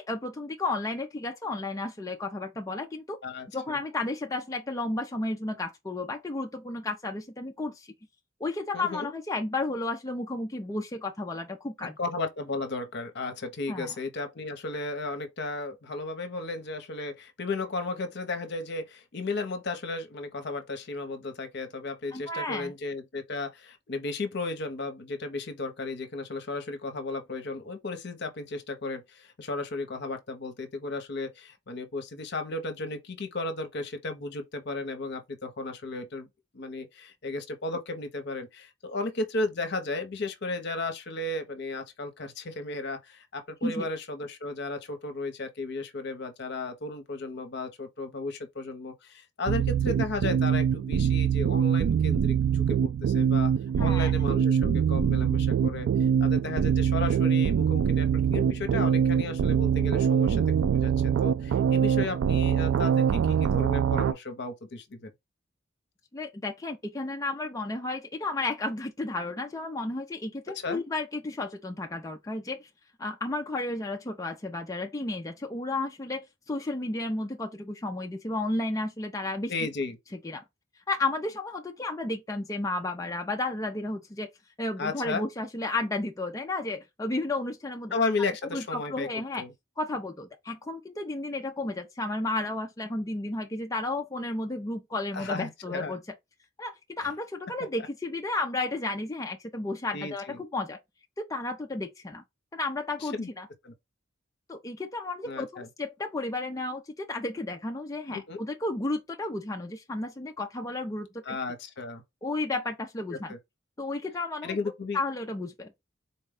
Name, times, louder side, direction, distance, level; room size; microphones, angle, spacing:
voice 1, 0.0-3.2 3.5-7.9 8.4-11.9 13.7-13.9 22.1-22.7 43.6-43.9 53.8-54.1 66.1-72.7 73.0-79.5 80.2-80.4 80.9-84.3 84.6-88.0 88.5-89.4 89.8-96.0 96.6-100.8 101.3-102.2 102.5-103.5 104.5-111.4 112.2-113.3 113.8-114.6 114.9-115.7, left 2 dB, 15° left, 0.4 m, -33 dB
voice 2, 3.2-3.8 8.7-9.1 11.8-36.3 36.5-53.5 53.8-55.9 56.2-65.1 70.5-70.8 79.5-80.0 84.8-85.2 87.9-89.1 89.4-89.5 95.1-95.9 99.9-100.4 103.0-103.3 103.6-103.7 105.3-105.7 108.1-108.4 111.2-112.0 113.1-113.4 114.4-115.0, left 3 dB, 60° left, 0.8 m, -34 dB
Dreamer Bass Rise, 49.5-64.1, right 8 dB, 80° right, 0.3 m, -24 dB
4.1 x 2.2 x 3.5 m
head